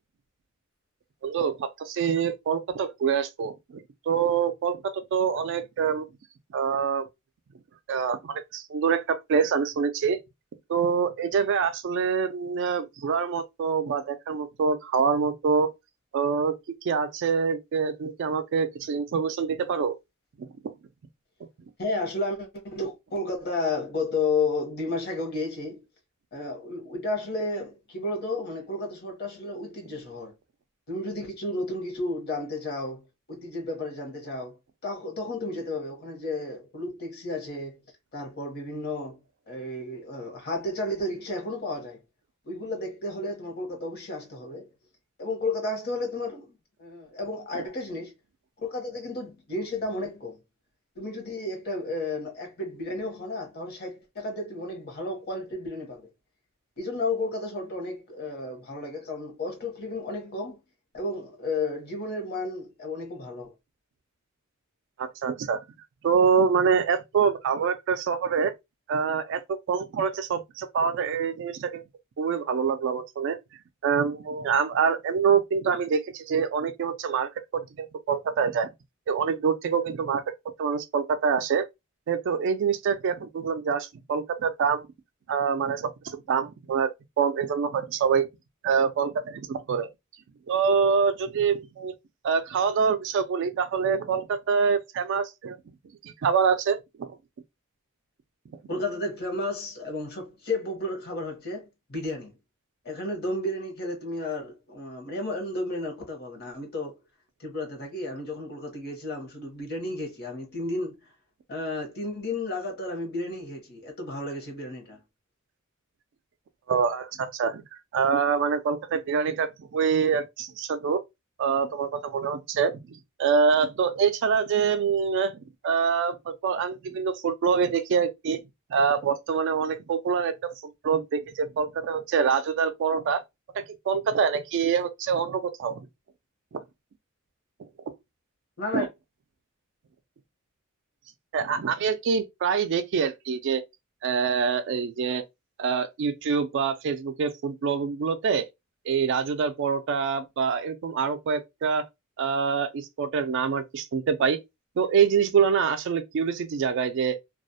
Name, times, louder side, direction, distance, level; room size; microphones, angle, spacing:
voice 1, 1.2-6.1 6.5-7.1 7.9-10.2 10.7-15.7 16.1-16.5 16.8-19.9 65.0-65.6 66.0-68.5 68.9-69.4 69.7-71.8 72.2-73.4 73.8-78.7 79.1-80.2 80.6-81.7 82.1-84.9 85.3-86.9 87.2-88.3 88.6-89.9 90.5-91.9 92.2-95.6 96.0-97.2 116.7-117.6 117.9-121.0 121.4-128.4 128.7-130.5 130.8-133.2 133.5-135.9 136.5-136.6 138.7-138.9 141.3-143.6 144.0-145.2 145.6-148.4 148.9-151.8 152.2-154.4 154.8-157.2, right 6 dB, 60° right, 0.3 m, -25 dB
voice 2, 21.8-25.8 26.3-30.3 30.9-34.5 34.8-37.8 38.1-39.2 39.5-42.0 42.5-44.7 45.2-46.5 46.8-48.1 48.6-50.4 51.0-56.1 56.8-60.6 60.9-63.5 98.7-102.3 102.8-107.0 107.4-111.0 111.5-115.0 138.6-138.9, left 2 dB, 50° left, 0.9 m, -32 dB
2.3 x 2.0 x 2.6 m
head